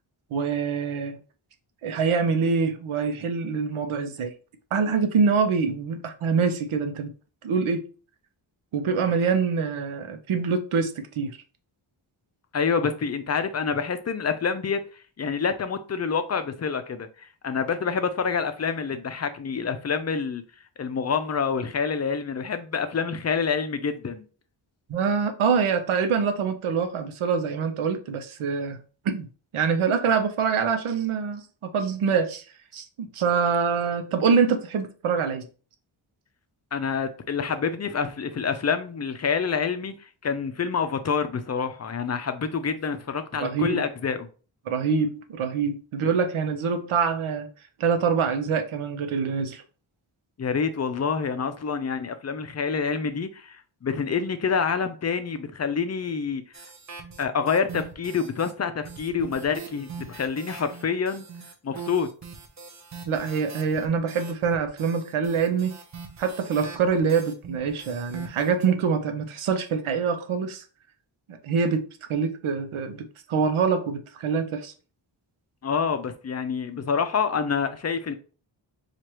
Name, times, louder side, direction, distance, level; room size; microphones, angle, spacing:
voice 1, 0.3-1.2 1.8-4.3 4.7-7.1 7.4-7.8 8.7-11.3 24.9-29.3 29.5-32.4 32.7-35.5 43.4-43.8 44.7-47.5 47.8-49.6 63.1-65.7 66.2-70.6 71.3-71.8 72.1-74.7, right 5 dB, 90° right, 0.7 m, -25 dB
voice 2, 12.5-14.8 15.2-20.4 20.8-24.2 36.7-39.9 40.2-44.3 50.4-56.4 57.2-61.3 61.6-62.1 75.6-78.1, left 6 dB, 35° left, 0.5 m, -27 dB
sound 1, 56.5-58.5 58.8-68.7, right 5 dB, 35° right, 0.6 m, -42 dB
4.7 x 2.4 x 2.9 m
wide cardioid pair, 110°, 48 cm